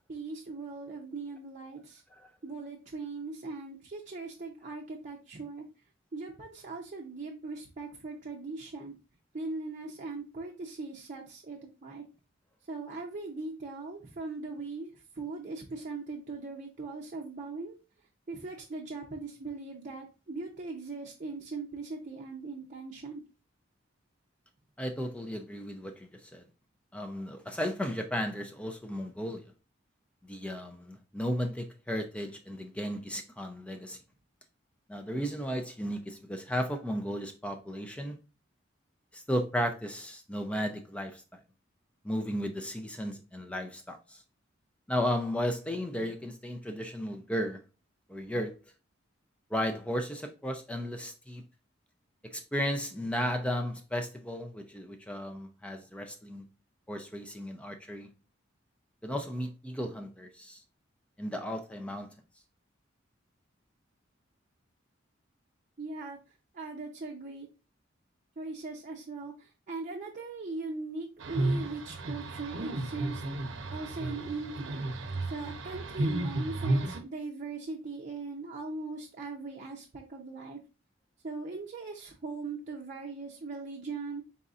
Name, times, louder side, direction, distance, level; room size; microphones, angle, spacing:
voice 1, 0.1-2.0 2.4-5.6 6.1-8.9 9.3-12.0 12.7-17.8 18.3-23.2 65.8-66.2 66.5-67.5 68.4-73.2 73.7-80.6 81.2-84.2, right 3 dB, 40° right, 0.6 m, -40 dB
voice 2, 24.8-26.4 26.9-29.5 30.2-34.0 34.9-38.2 39.1-41.4 42.0-44.2 44.9-47.6 48.1-48.6 49.5-51.4 52.3-56.4 56.9-58.1 59.0-60.6 61.2-62.1, equal, 5° left, 0.4 m, -34 dB
sound 1, 71.2-77.0, right 2 dB, 75° right, 0.7 m, -33 dB
4.1 x 4.0 x 2.4 m
head